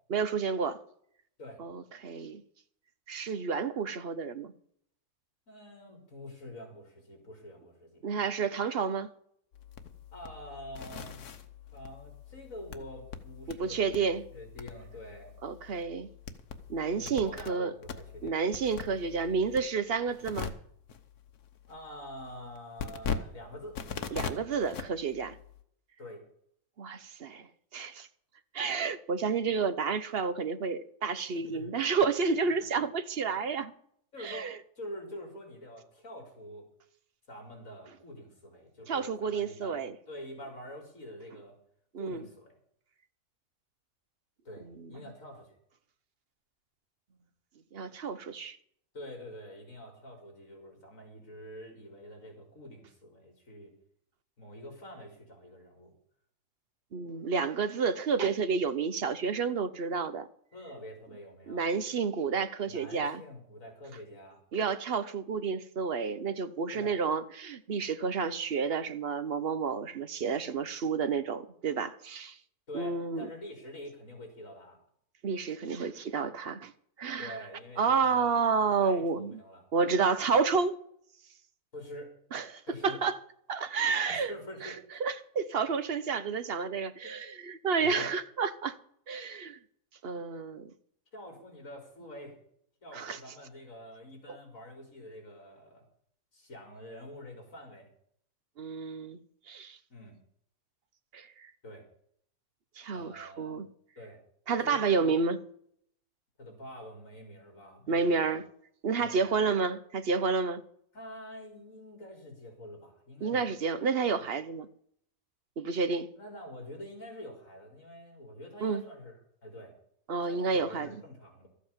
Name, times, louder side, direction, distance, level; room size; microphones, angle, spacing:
voice 1, 0.1-0.8 1.6-2.4 3.1-4.5 8.0-9.1 13.5-14.2 15.4-16.1 16.7-17.7 18.2-20.5 24.1-25.4 26.8-27.5 27.7-28.1 28.5-33.7 34.2-34.6 38.9-40.0 41.9-42.2 44.7-44.9 47.7-48.6 56.9-60.3 61.5-63.2 64.5-72.4 72.7-73.3 75.2-76.7 77.0-77.4 77.8-79.3 79.7-80.8 82.3-83.2 83.5-84.3 84.6-84.7 85.0-88.8 89.1-89.6 90.0-90.7 92.9-93.2 94.3-94.4 98.6-99.2 99.5-99.8 101.1-101.5 102.8-103.7 104.5-105.4 107.9-108.4 108.8-110.6 113.2-114.7 115.6-116.1 118.6-118.8 120.1-121.0, right 5 dB, 50° right, 0.9 m, -30 dB
voice 2, 5.5-8.0 10.1-11.2 11.7-15.3 17.0-18.4 18.8-18.9 21.7-23.8 26.0-26.2 31.3-31.7 32.4-32.8 34.1-34.5 34.8-36.7 37.3-39.8 40.1-41.5 41.9-42.6 44.4-45.5 48.9-53.7 54.4-55.9 60.5-61.7 62.7-64.4 66.7-67.0 72.7-74.8 77.2-78.4 78.8-79.6 81.7-82.1 82.7-83.0 84.1-84.8 87.8-88.1 91.1-92.3 92.8-95.8 96.3-97.9 99.9-100.1 101.6-101.8 102.9-103.6 104.0-104.2 104.6-105.2 106.4-108.4 109.0-109.5 110.9-113.7 116.2-119.1 119.4-119.7 120.2-121.5, left 1 dB, 60° left, 4.7 m, -46 dB
sound 1, 9.5-17.5 17.8-25.6, left 6 dB, 80° left, 1.6 m, -42 dB
13.5 x 8.4 x 7.2 m
omnidirectional pair, 1.6 m